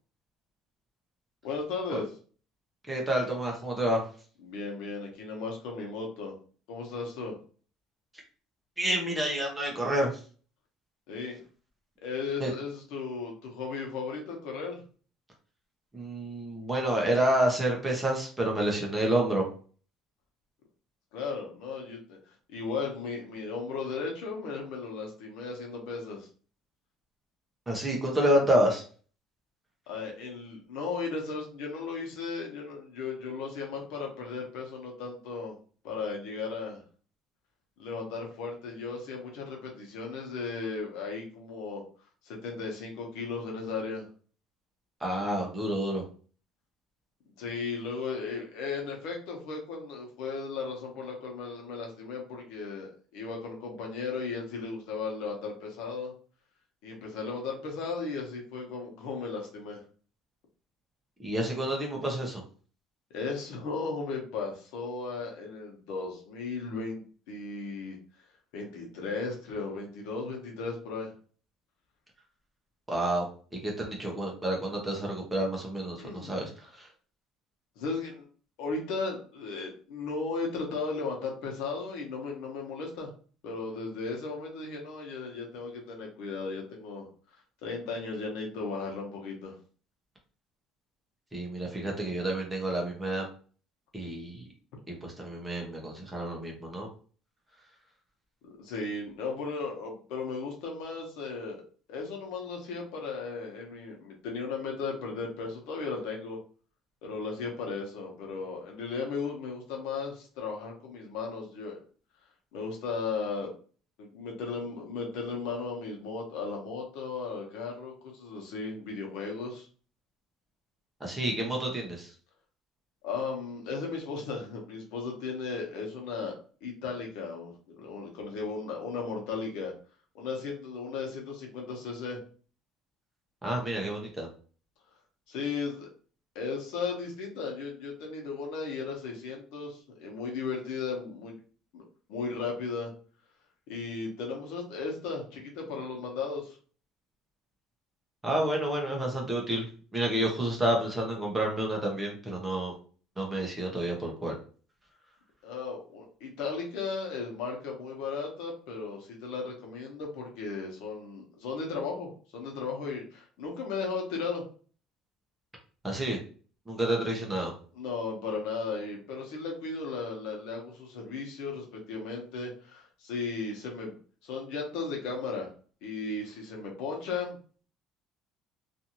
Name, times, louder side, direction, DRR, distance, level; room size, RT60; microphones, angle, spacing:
voice 1, 1.4-2.1 4.4-6.4 6.7-7.4 11.1-11.4 12.0-14.8 21.1-22.2 22.5-26.3 29.9-35.6 35.8-36.8 37.8-41.8 42.2-44.1 47.4-56.1 56.8-59.8 63.1-68.2 68.5-71.1 76.0-76.3 77.8-78.3 78.6-83.1 83.4-87.1 87.6-89.5 98.4-101.6 101.9-106.4 107.0-111.8 112.5-113.5 114.0-119.7 123.0-126.3 126.6-129.7 130.1-132.2 135.3-135.9 136.3-141.4 141.7-141.8 142.1-142.9 143.7-146.6 155.4-164.4 167.7-173.9 174.2-175.5 175.8-177.4, left 4 dB, 90° left, 1 dB, 0.9 m, -36 dB
voice 2, 2.9-4.1 8.8-10.2 12.4-12.5 15.9-19.5 27.7-28.8 45.0-46.0 61.2-62.4 72.9-76.9 91.3-93.3 93.9-94.4 94.9-96.9 121.0-122.1 133.4-134.3 148.2-152.7 153.2-154.4 165.8-166.2 166.7-167.5, right 1 dB, 10° right, -1 dB, 0.7 m, -29 dB
2.5 x 2.5 x 2.9 m, 0.41 s
cardioid pair, 170°, 0 cm